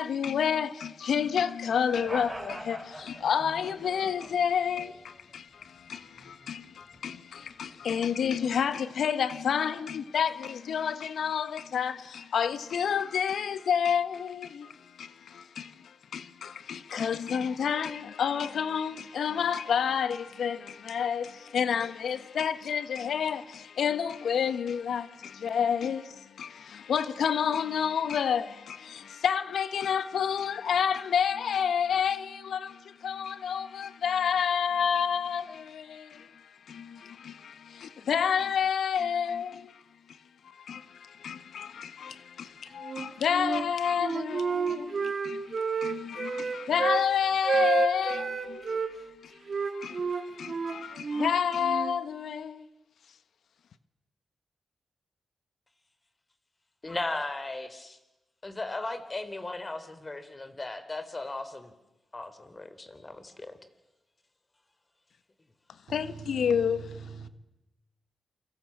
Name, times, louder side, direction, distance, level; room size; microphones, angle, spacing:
voice 1, 0.0-39.8 40.4-49.0 49.2-49.3 49.6-52.6 65.9-66.9, left 7 dB, 80° left, 1.3 m, -30 dB
Pub Ambience, 1.9-5.2 5.6-7.1 7.4-8.9, right 1 dB, 15° right, 4.8 m, -44 dB
Wind instrument woodwind instrument, 42.8-43.7 44.0-47.1 47.4-48.9 49.5-52.0, right 5 dB, 50° right, 2.6 m, -30 dB
voice 2, 56.8-58.0 58.4-61.7 62.1-63.5, left 2 dB, 30° left, 3.5 m, -36 dB
voice 3, 65.9-66.5 67.0-67.3, right 6 dB, 90° right, 2.9 m, -44 dB
28.5 x 23.5 x 8.7 m
cardioid pair, 80°, 0 cm